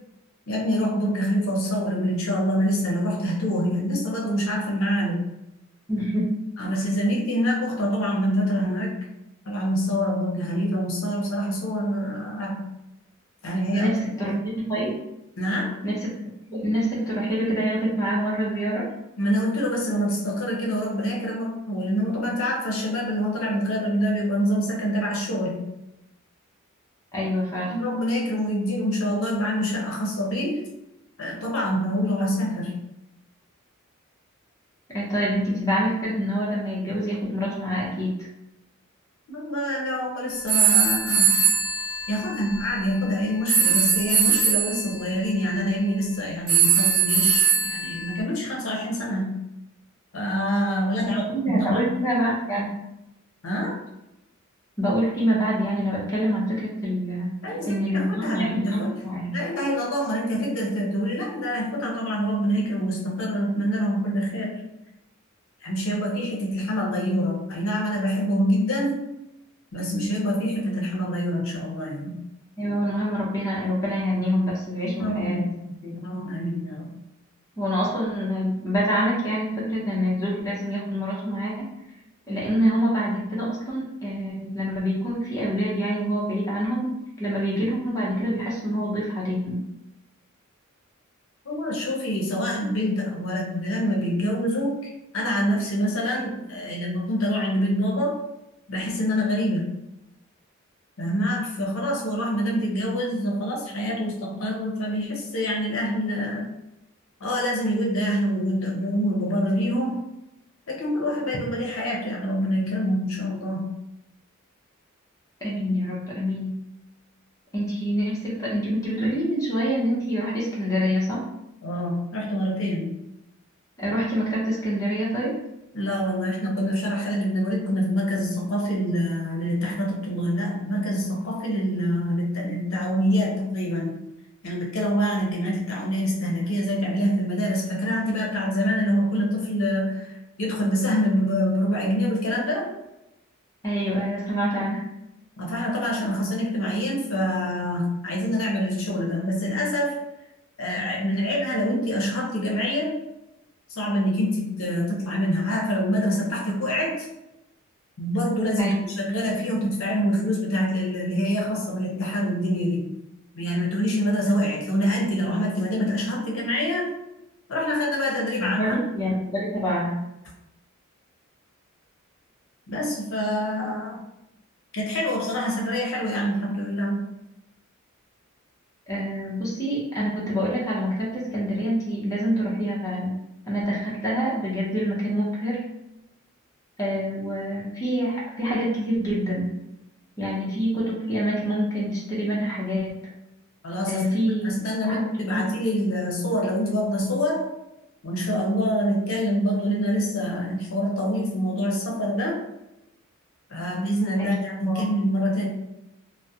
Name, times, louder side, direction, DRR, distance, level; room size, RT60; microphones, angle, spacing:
voice 1, 0.5-5.3 6.6-9.1 9.5-12.7 13.4-13.9 14.2-14.4 15.4-15.8 19.2-25.6 27.6-30.6 31.2-32.8 39.3-41.4 42.1-49.4 50.1-51.2 51.5-51.9 53.4-53.8 57.4-58.9 59.3-64.6 65.6-69.0 69.7-72.2 74.8-75.6 75.9-76.9 91.4-94.9 95.1-98.2 98.7-99.7 101.0-106.5 107.2-110.0 110.7-113.7 121.6-123.0 125.7-134.0 134.4-142.7 145.4-150.0 150.6-153.0 153.7-157.1 158.0-158.8 159.1-162.9 163.3-166.9 167.5-168.8 172.7-174.0 174.7-177.1 193.6-194.0 194.4-197.5 198.0-202.4 203.5-205.5, equal, 70° left, -2 dB, 0.6 m, -26 dB
voice 2, 5.9-6.4 13.7-15.0 15.8-16.1 16.5-18.9 27.1-27.7 34.9-38.3 51.3-52.7 54.8-57.3 57.6-59.4 72.6-75.4 75.8-76.0 77.6-81.7 82.3-86.9 87.2-89.6 115.4-116.6 117.5-121.2 123.8-125.3 143.6-144.9 158.6-158.9 168.4-170.0 178.9-183.1 183.5-185.6 186.8-189.5 190.2-193.0 193.9-194.5 194.8-195.4 204.2-204.3 204.7-204.9, equal, 15° left, -6 dB, 0.6 m, -26 dB
sound 1, 40.5-42.7 43.5-44.9 46.5-48.2, right 6 dB, 45° right, 1.0 m, -20 dB
2.4 x 2.0 x 2.6 m, 0.89 s
head